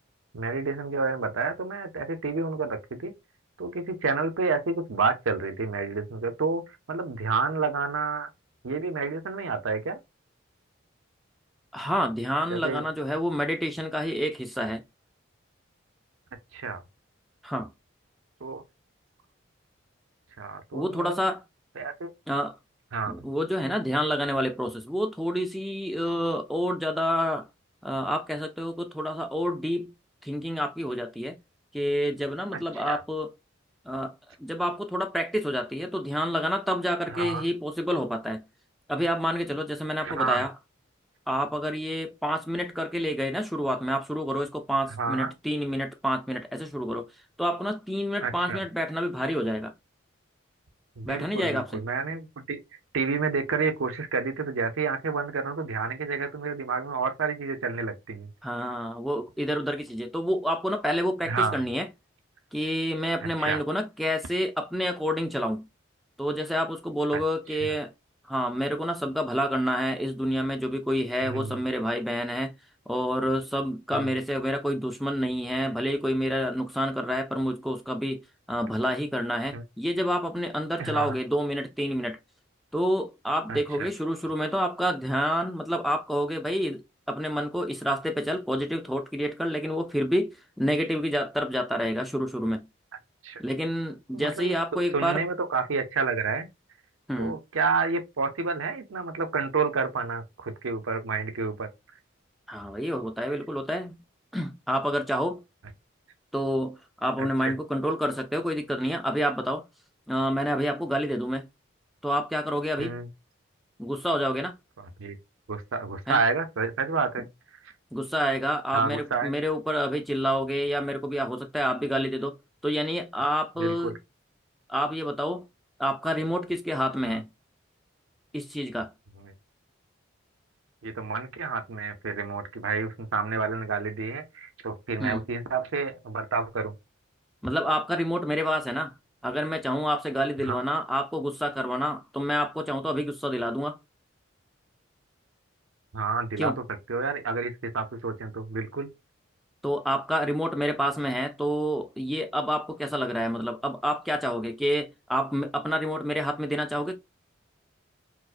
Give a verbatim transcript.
Meditation के बारे में बताया तो मैं ऐसे टीवी ऑन कर रखी थी, तो किसी चैनल पे ऐसी कुछ बात चल रही थी मेडिटेशन पे, तो मतलब ध्यान लगाना ये भी मेडिटेशन में ही आता है क्या? हाँ, ध्यान जैसे लगाना जो है वो मेडिटेशन का ही एक हिस्सा है। अच्छा। हाँ। तो अच्छा तो वो थोड़ा सा मतलब ऐसे। अ, हाँ। वो जो है ना ध्यान लगाने वाली प्रोसेस, वो थोड़ी सी अ, और ज़्यादा, अ, आप कह सकते हो कि थोड़ा सा और डीप थिंकिंग आपकी हो जाती है। कि जब ना मतलब अच्छा। आप अ, जब आपको थोड़ा प्रैक्टिस हो जाती है तो ध्यान लगाना तब जा करके हाँ ही पॉसिबल हो पाता है। अभी आप मान के चलो, जैसे मैंने आपको बताया, हाँ आप अगर ये पाँच मिनट करके ले गए ना शुरुआत में, आप शुरू करो इसको पाँच मिनट, हाँ। तीन मिनट, पाँच मिनट, ऐसे शुरू करो, तो आपको ना तीन मिनट पाँच अच्छा। मिनट बैठना भी भारी हो जाएगा। बैठा नहीं बिल्कुल जाएगा बिल्कुल, आपसे। मैंने टी, टीवी में देखकर ये कोशिश करी थी, तो जैसे ही आंखें बंद कर रहा हूं तो ध्यान की जगह तो मेरे दिमाग में और सारी चीजें चलने लगती हैं। हाँ, वो इधर उधर की चीजें, तो वो आपको ना पहले वो प्रैक्टिस हाँ। करनी है कि मैं अपने अच्छा। माइंड को ना कैसे अपने अकॉर्डिंग चलाऊं। तो जैसे आप उसको बोलोगे अच्छा। कि हाँ, मेरे को ना सबका भला करना है, इस दुनिया में जो भी कोई है वो सब हम्म मेरे भाई बहन है, और सबका मेरे हम्म। से मेरा कोई दुश्मन नहीं है, भले ही कोई मेरा नुकसान कर रहा है पर मुझको उसका भी अ, भला ही करना है। हम्म, ये जब आप अपने अंदर चलाओगे हाँ। दो मिनट, तीन मिनट, तो आप अच्छा। देखोगे शुरू शुरू में तो आपका ध्यान, मतलब आप कहोगे भाई अपने मन को इस रास्ते पे चल, पॉजिटिव थॉट क्रिएट कर, लेकिन वो फिर भी नेगेटिव की जा, तरफ जाता रहेगा शुरू शुरू में। अच्छा। लेकिन जैसे ही मतलब आपको सु, एक बार, सुनने में तो काफी अच्छा लग रहा है। हम्म, तो क्या ये पॉसिबल है इतना मतलब कंट्रोल कर पाना खुद के ऊपर, माइंड के ऊपर? हाँ वही होता है, बिल्कुल होता है। आप अगर चाहो तो आप अपने अच्छा। माइंड को कंट्रोल कर सकते हो, कोई दिक्कत नहीं है। अभी आप बताओ, अ, मैंने अभी आपको गाली दे दूं मैं, तो आप क्या करोगे अभी? हम्म। गुस्सा हो जाओगे ना? ये गुस्सा गुस्सा है, आएगा, सच सच बात है। गुस्सा आएगा, आप हाँ मेरे गुस्सा है। मेरे ऊपर अभी चिल्लाओगे, या मेरे को भी हो सकता है आप भी गाली दे दो। तो यानी आप बिल्कुल। आप ये बताओ, आपका रिमोट किसके हाथ में है इस चीज का? ये तो मन के हाथ में है फिर रिमोट की, भाई उसने सामने वाले ने गाली दी है तो फिर मैं हम्म, उसी हिसाब से बर्ताव करूं। मतलब आपका रिमोट मेरे पास है ना। अगर मैं चाहूँ आपसे गाली हाँ। दिलवाना, आपको गुस्सा करवाना, तो मैं आपको चाहूँ तो अभी गुस्सा दिला दूंगा। हाँ दिला क्यों? तो सकते हो यार, अगर इस हिसाब से सोचें तो बिल्कुल। तो आपका रिमोट मेरे पास में है, तो ये अब आपको कैसा लग रहा है? मतलब अब आप क्या चाहोगे कि आप म- अपना रिमोट मेरे हाथ में देना चाहोगे?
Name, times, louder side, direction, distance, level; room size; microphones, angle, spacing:
voice 1, 0.3-3.1 3.6-6.6 6.9-8.3 8.6-10.0 12.5-12.8 16.5-16.8 18.4-18.6 20.4-21.2 21.8-22.1 22.9-23.3 32.7-33.0 37.1-37.5 40.0-40.4 45.0-45.3 48.2-48.6 51.0-52.6 52.9-58.3 61.3-61.6 63.5-63.6 67.1-67.2 67.6-67.7 71.3-71.6 74.0-74.1 79.5-79.6 80.8-81.2 83.5-83.9 93.2-93.4 94.1-94.5 94.9-96.5 97.2-101.7 107.2-107.5 112.8-113.1 115.0-115.2 115.5-117.3 118.7-119.3 123.6-123.9 127.1-127.2 129.2-129.3 130.8-136.7 140.4-140.6 145.9-146.6 146.9-148.9, right 4 dB, 80° right, 0.6 m, -29 dB
voice 2, 11.7-14.8 17.4-17.7 20.7-21.4 22.3-22.6 23.1-27.5 27.8-29.9 30.2-31.4 31.7-33.3 33.9-34.1 34.4-38.4 38.9-40.5 41.3-47.1 47.4-49.7 51.1-51.8 58.4-61.9 62.5-65.7 66.2-67.9 68.3-72.5 72.9-78.2 78.5-82.2 82.7-86.8 87.1-92.7 93.4-95.2 97.1-97.4 102.5-104.0 104.3-105.4 106.3-109.6 110.1-111.5 112.0-113.0 113.8-114.5 116.1-116.2 117.9-122.3 122.6-124.0 124.7-125.5 125.8-127.3 128.3-128.9 135.0-135.2 137.4-138.9 139.2-143.8 146.4-146.6 149.6-157.0, equal, ahead, 0.3 m, -28 dB
4.5 x 2.0 x 2.4 m
head